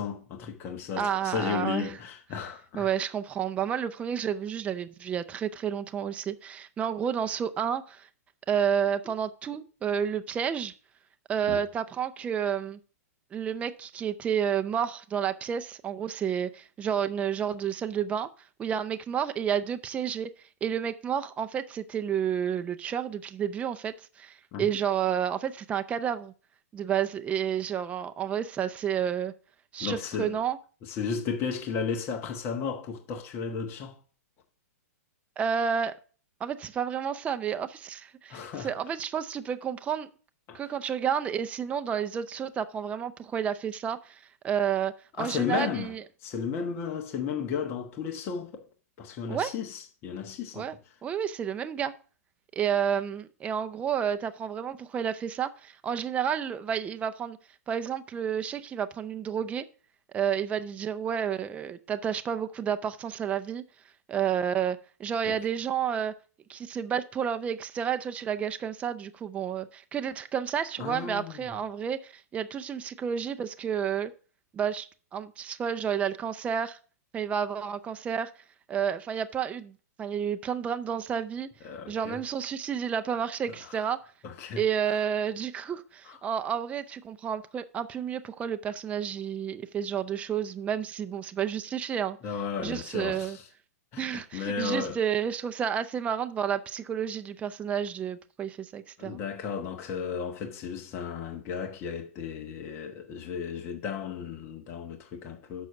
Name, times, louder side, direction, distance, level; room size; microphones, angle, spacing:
voice 1, 0.0-2.9 11.5-11.6 24.5-24.7 29.8-30.4 30.8-34.0 38.3-38.7 40.5-40.6 45.2-45.9 46.2-48.6 49.0-50.7 65.2-65.4 70.8-71.5 81.6-82.2 83.5-83.8 84.2-84.6 86.0-86.2 92.2-93.4 93.9-95.0 99.0-105.7, left 6 dB, 30° left, 1.1 m, -34 dB
voice 2, 1.0-1.9 2.7-8.1 8.5-10.7 11.3-12.8 13.3-18.3 18.6-20.3 20.6-26.3 26.7-29.3 29.7-30.6 35.4-35.9 36.4-40.1 40.5-46.0 49.3-49.5 50.5-50.8 51.0-51.9 52.6-57.4 57.7-59.7 60.1-63.6 64.1-66.1 66.5-74.1 74.5-74.9 75.1-76.8 77.1-78.3 78.7-81.5 81.9-84.0 84.6-92.2 92.6-93.4 94.0-99.2, right 8 dB, 15° right, 0.5 m, -30 dB
6.4 x 6.2 x 6.8 m
hypercardioid pair, 145°, 9 cm